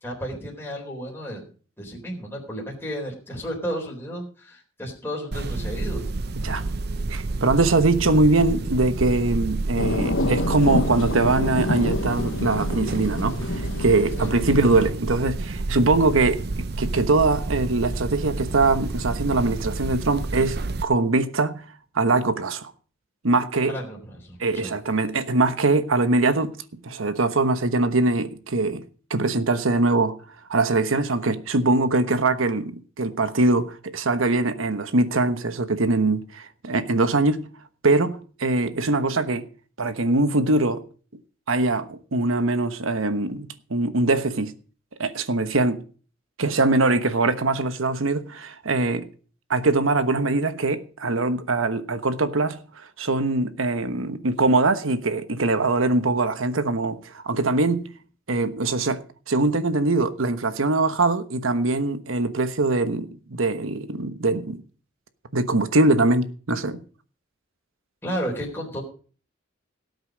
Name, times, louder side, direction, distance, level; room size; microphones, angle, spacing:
voice 1, 0.0-1.5 1.8-6.0 14.2-14.3 23.6-24.7 68.0-68.8, equal, 10° left, 4.1 m, -33 dB
sound 1, 5.3-20.8, right 2 dB, 55° right, 0.7 m, -29 dB
voice 2, 7.1-16.4 16.8-21.6 21.9-22.7 23.2-23.7 24.4-26.6 26.8-28.8 29.1-30.1 30.5-37.5 37.8-39.4 39.8-40.8 41.5-44.5 45.0-45.8 46.4-49.1 49.5-52.6 53.0-57.9 58.3-59.0 59.3-64.6 65.3-66.8, right 2 dB, 90° right, 1.2 m, -22 dB
sound 2, 9.8-14.9, left 2 dB, 75° left, 1.2 m, -28 dB
18.0 x 8.0 x 5.1 m
head